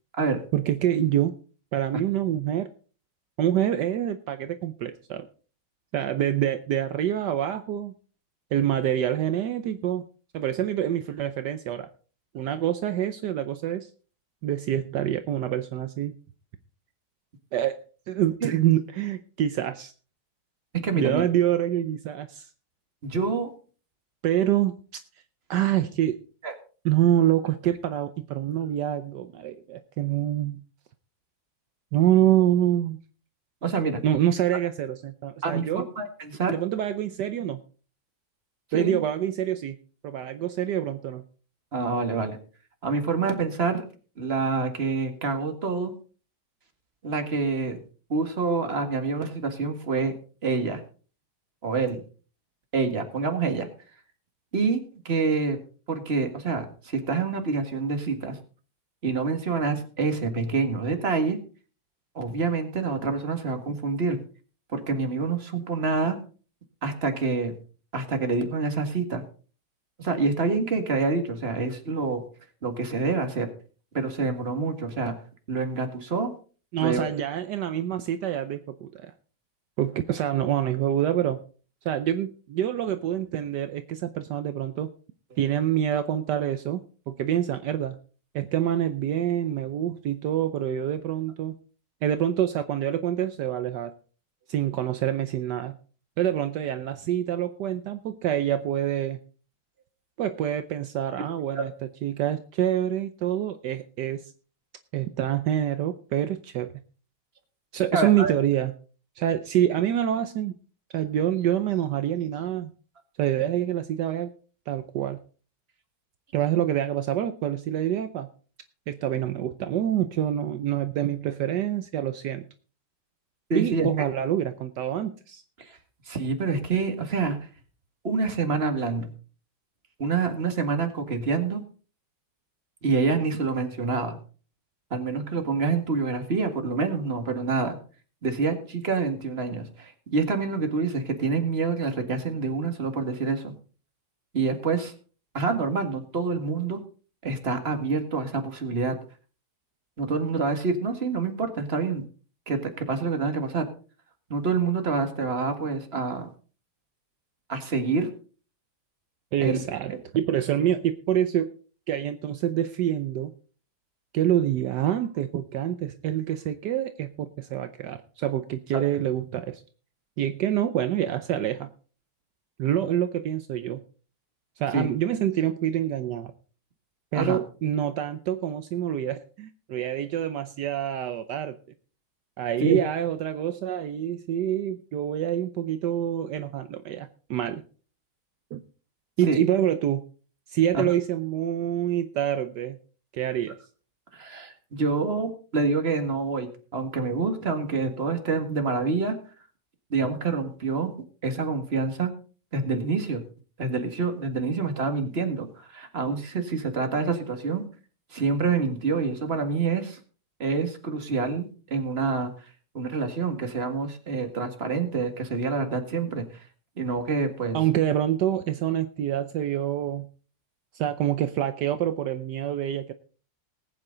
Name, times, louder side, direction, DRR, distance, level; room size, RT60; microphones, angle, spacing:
voice 1, 0.5-1.3 1.7-2.7 3.4-5.3 5.9-7.9 8.5-10.0 10.3-11.9 12.3-13.9 14.4-16.2 17.5-17.8 18.1-19.9 20.9-22.5 24.2-24.8 25.5-26.2 26.8-30.6 31.9-33.0 34.0-35.9 36.5-37.6 38.7-39.8 40.0-41.2 76.7-79.1 79.8-81.4 81.8-84.9 85.4-88.0 88.3-91.5 92.0-93.9 94.5-95.7 96.2-99.2 100.2-101.7 102.0-104.3 104.9-106.7 107.7-108.7 109.2-110.6 110.9-112.7 113.2-114.3 114.7-115.2 116.3-118.3 118.9-122.5 123.5-125.4 159.3-161.5 161.9-163.3 164.1-169.6 170.2-171.7 172.6-173.8 174.6-176.3 177.1-181.6 182.4-187.6 188.5-188.6 189.2-190.0 190.5-192.8 193.1-193.6 217.5-220.1 220.7-222.9, right 11 dB, 75° right, 10 dB, 1.3 m, -26 dB
voice 2, 20.8-21.2 23.0-23.5 26.4-26.5 33.6-34.0 35.4-35.7 36.0-36.5 38.7-39.0 41.7-42.4 42.8-43.8 44.2-45.9 47.0-47.8 48.1-50.1 50.4-50.8 51.6-52.0 52.7-53.7 54.5-55.6 55.9-58.4 59.0-61.4 62.2-64.2 64.7-66.2 66.8-67.5 67.9-69.2 70.0-72.2 72.6-73.5 73.9-75.1 75.5-76.3 76.8-77.1 101.5-101.6 107.9-108.3 123.5-124.1 125.6-125.8 126.1-127.4 128.0-129.1 130.0-131.6 132.8-134.2 134.9-137.8 138.2-143.6 144.3-144.9 145.3-146.8 147.2-149.0 150.0-152.0 152.5-153.7 154.3-156.3 157.5-158.1 159.4-159.6 168.7-168.8 174.7-174.9 177.1-177.4 182.6-182.8 189.3-189.4 190.7-190.9 194.1-199.2 199.9-200.9 201.2-202.1 202.5-203.2 203.6-207.6 208.1-210.0 210.4-212.3 212.7-216.4 216.8-217.6, right 4 dB, 35° right, 6 dB, 2.0 m, -27 dB
19.5 x 8.9 x 3.9 m, 0.38 s
omnidirectional pair, 1.9 m